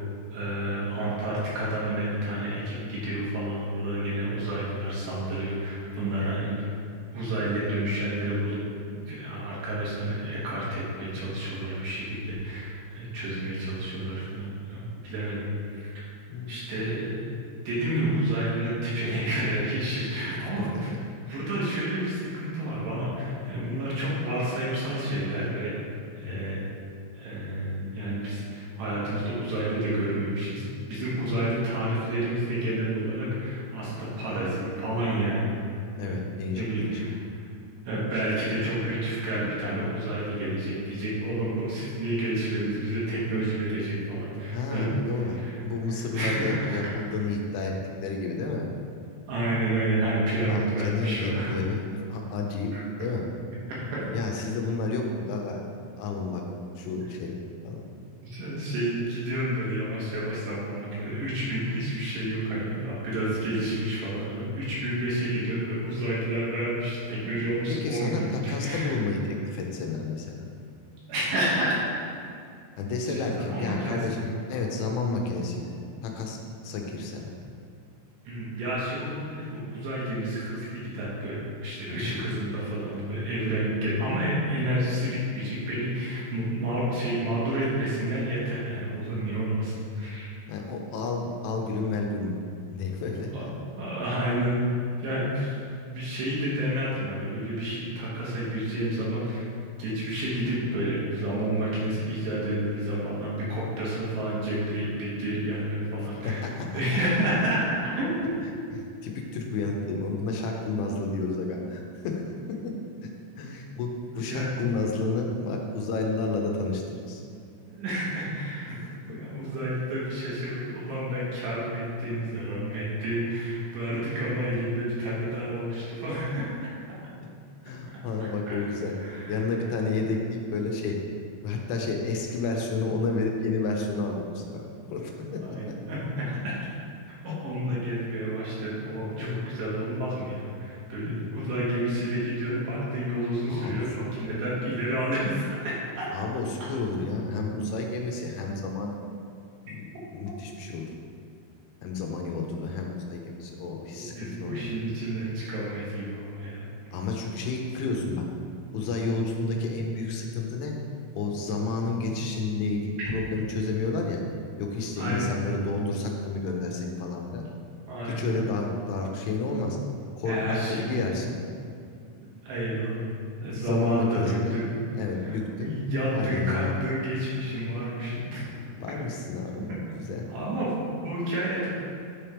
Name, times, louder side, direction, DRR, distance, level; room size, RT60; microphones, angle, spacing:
voice 1, 0.3-6.8 7.1-8.6 8.9-15.5 15.7-16.0 16.5-17.2 17.6-20.9 21.3-25.8 26.2-26.6 27.1-35.5 36.0-36.2 36.6-37.5 37.8-44.9 45.2-45.6 45.9-46.8 49.3-51.6 52.7-52.8 53.9-54.1 58.2-68.9 71.1-71.8 73.1-74.3 78.2-90.3 93.3-93.5 93.8-94.6 95.0-95.5 95.9-99.5 99.8-106.4 106.7-108.6 110.7-110.9 114.1-114.5 117.8-118.7 119.0-126.7 128.5-128.6 129.0-129.4 135.4-136.6 137.0-146.1 154.0-156.6 162.0-162.1 165.0-165.4 167.9-168.4 170.3-170.9 172.4-173.0 173.4-174.7 175.2-175.4 175.6-178.4 180.3-181.7, right 1 dB, 70° right, -7 dB, 3.4 m, -30 dB
voice 2, 36.0-37.0 44.5-47.7 48.0-48.7 50.5-52.7 53.0-53.2 54.1-55.6 56.0-56.4 56.8-57.8 67.7-70.5 72.8-75.8 76.0-76.4 76.6-77.3 81.9-82.1 90.5-92.3 92.7-93.3 106.2-106.7 108.7-112.7 113.0-113.1 113.4-117.2 118.8-118.9 127.6-128.9 129.3-131.0 131.4-135.4 137.3-137.4 137.7-137.8 139.2-139.5 141.0-141.3 143.5-144.0 146.1-148.9 149.6-149.8 150.1-150.9 151.8-154.6 156.9-158.2 158.7-160.7 161.1-164.2 164.6-167.5 168.1-169.8 170.2-171.4 173.7-174.6 174.9-175.8 176.1-176.8 178.3-179.7 180.1-180.3, left 3 dB, 85° left, 1 dB, 3.1 m, -31 dB
10.5 x 4.4 x 3.4 m, 2.4 s
omnidirectional pair, 5.5 m